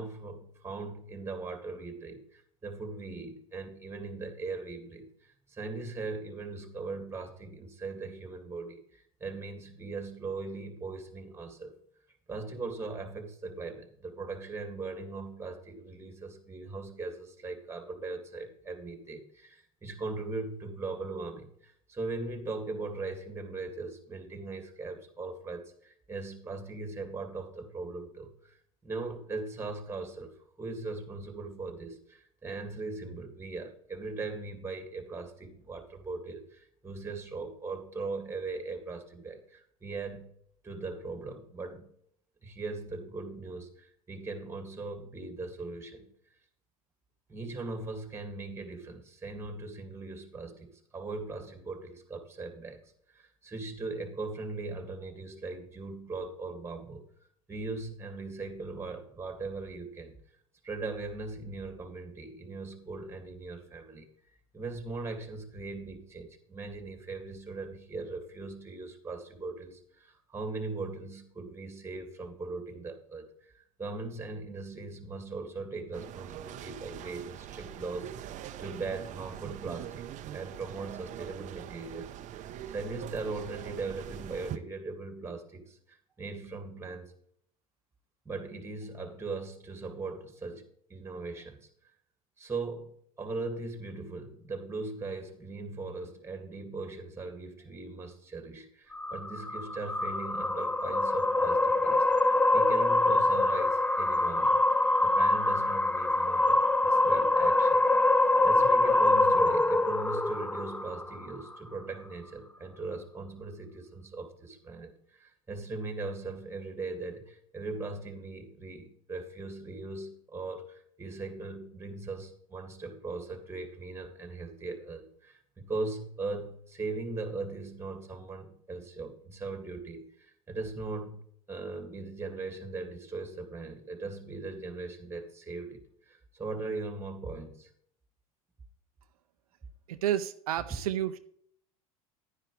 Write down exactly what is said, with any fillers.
found in the water we drink, the food we eat, and even in the air we breathe. Scientists have even discovered plastic inside the human body. That means we are slowly poisoning ourselves. Plastic also affects the climate. The production and burning of plastic releases greenhouse gases like carbon dioxide and methane, which contribute to global warming. So, when we talk about rising temperatures, melting ice caps, or floods, yes, plastic is a part of the problem too. Now, let's ask ourselves who is responsible for this? The answer is simple we are. Every time we buy a plastic water bottle, use a straw, or throw away a plastic bag, we add to the problem. But here's the good news we can also be the solution. Each one of us can make a difference. Say no to single use plastics, avoid plastic bottles, cups, and bags. Switch to eco friendly alternatives like jute cloth or bamboo. Reuse and recycle wha- whatever you can. Spread awareness in your community, in your school, and in your family. Even small actions create big change. Imagine if every student here refused to use plastic bottles, how many bottles could we save from polluting the earth? Governments and industries must also take responsibility by creating strict laws to ban harmful plastics and promote sustainable materials. Scientists are already developing biodegradable plastics made from plants, but it is up to us to support such innovations. So, our earth is beautiful. The blue skies, green forests, and deep oceans are gifts we must cherish. But these gifts are fading under piles of plastic waste. We cannot close our eyes any longer. The planet does not need more talk, it needs action. Let's make a promise today a promise to reduce plastic use, to protect nature, and to responsible citizens of this planet. Let's remind ourselves every day that every plastic we re- refuse, reuse, or recycle brings us one step closer to a cleaner and healthier earth. Because earth, saving the earth is not someone else's job, it's our duty. Let us not uh, be the generation that destroys the planet. Let us be the generation that saved it. So, what are your more points? It is absolutely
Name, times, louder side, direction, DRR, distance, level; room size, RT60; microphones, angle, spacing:
voice 1, 0.0-11.8 12.3-28.3 28.8-40.3 40.6-41.9 42.4-46.1 47.3-52.8 53.1-57.0 57.5-60.2 60.6-64.1 64.5-73.5 73.8-87.1 88.3-91.7 92.4-104.6 105.0-108.1 108.4-131.2 131.5-137.7, right 3 dB, 15° right, 5 dB, 2.2 m, -39 dB
sound 1, 75.9-84.6, right 11 dB, 40° right, 0.6 m, -43 dB
sound 2, 98.9-111.4, left 2 dB, 5° left, 0.5 m, -25 dB
voice 2, 139.9-141.2, right 11 dB, 85° right, 10 dB, 0.5 m, -30 dB
11.0 x 9.8 x 3.2 m, 0.65 s
hypercardioid pair, 90°, 18 cm